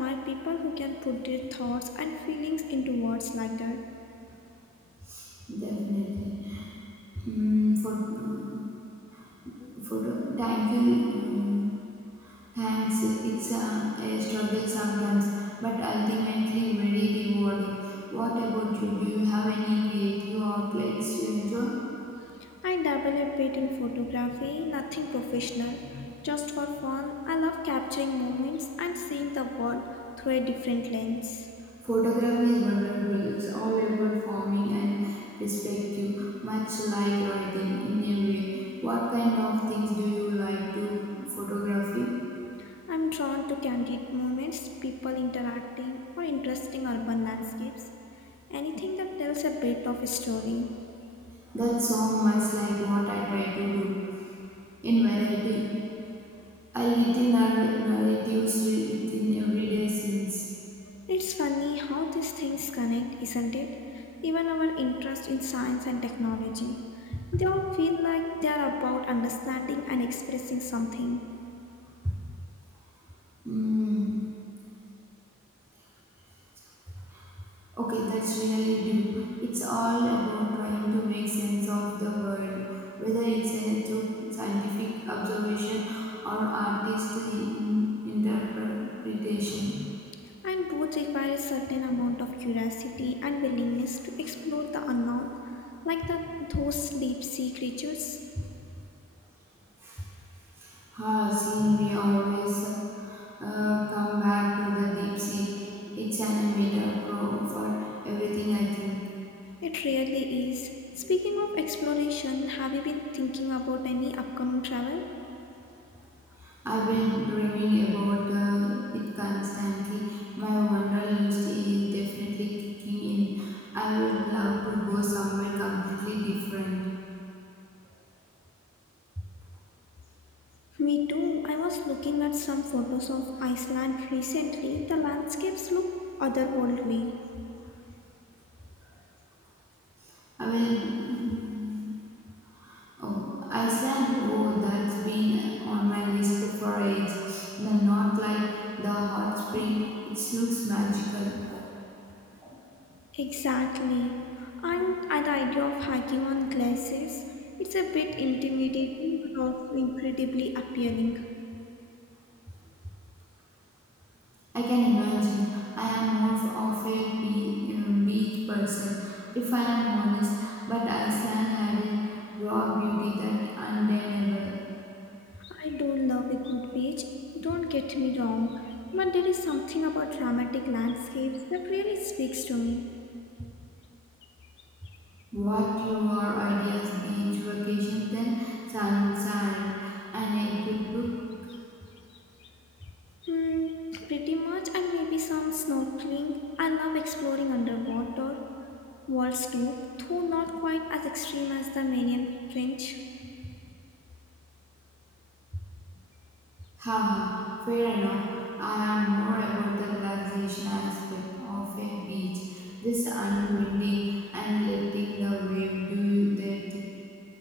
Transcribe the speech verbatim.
admire people who can put their thoughts and feelings into words like that. Definitely. Mm, for for thank you. mm, Thanks. It's a, a struggle sometimes, but ultimately very rewarding. What about you? Do you have any creative outlets you enjoy? I dabble a bit in photography, nothing professional, just for fun. I love capturing moments and seeing the world through a different lens. Photography is wonderful. It's all about forming and perspective, much like writing in a way. What kind of things do you like to photography? I'm drawn to candid moments, people interacting, or interesting urban landscapes. Anything that tells a bit of a story. That sounds much like what I try to do in variety. I little narr- narratives within everyday scenes. It's funny how these things connect, isn't it? Even our interest in science and technology. They all feel like they are about understanding and expressing something. Mm. Okay, that's really deep. It's all about trying to make sense of the world, whether it's a through scientific observation or artistic interpretation. And both require a certain amount of curiosity and willingness to explore the unknown, like the, those deep sea creatures. Has we always uh, come back to the deep sea. It's an metaphor for everything, I think. It really is. Speaking of exploration, have you been thinking about any upcoming travel? I've been dreaming about uh, it constantly. My wanderlust is definitely kicking in. I would love to go somewhere completely different. Me too. I was looking at some photos of Iceland recently. The landscapes look otherworldly. I will. Oh, Iceland. Oh, that's been on my list for ages. The not like the hot spring. It looks magical. Exactly. And, and the idea of hiking on glaciers, it's a bit intimidating but also incredibly appealing. I can imagine. I am more of a be- um, beach person, if I am honest, but Iceland had a raw beauty that undeniable. I do love a good beach, don't get me wrong, but there is something about dramatic landscapes that really speaks to me. What your ideas beach vacation then sunshine and a good book? Hmm, pretty much, and maybe some snorkeling. I love exploring underwater worlds too, though not quite as extreme as the Marian Trench. Haha, fair enough. I am more about the relaxation aspect of a beach. This unwinding and letting the wave do their thing.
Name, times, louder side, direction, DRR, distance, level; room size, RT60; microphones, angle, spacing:
voice 1, 0.0-3.8 22.6-29.8 30.2-31.5 42.9-47.7 48.5-50.8 61.1-63.7 63.9-66.8 67.1-71.2 90.4-95.3 95.8-98.2 109.6-110.7 111.1-115.0 130.8-135.9 136.2-137.1 153.1-157.2 157.6-161.2 175.4-177.0 177.3-182.8 193.2-198.4 199.1-203.0, left 4 dB, 55° left, 6 dB, 0.4 m, -30 dB
voice 2, 5.1-6.7 7.2-8.7 9.1-9.3 9.5-11.7 12.2-21.7 31.8-42.1 51.5-54.1 54.8-55.7 56.7-60.4 72.0-72.1 73.4-74.3 77.1-77.2 77.7-89.9 98.4-98.5 99.8-100.0 100.6-109.0 116.4-122.5 122.8-126.9 140.4-142.0 142.6-151.6 152.4-152.6 164.5-174.5 185.3-191.1 206.8-216.8, left 1 dB, 10° right, -5 dB, 0.8 m, -28 dB
6.8 x 5.0 x 5.6 m, 3.0 s
head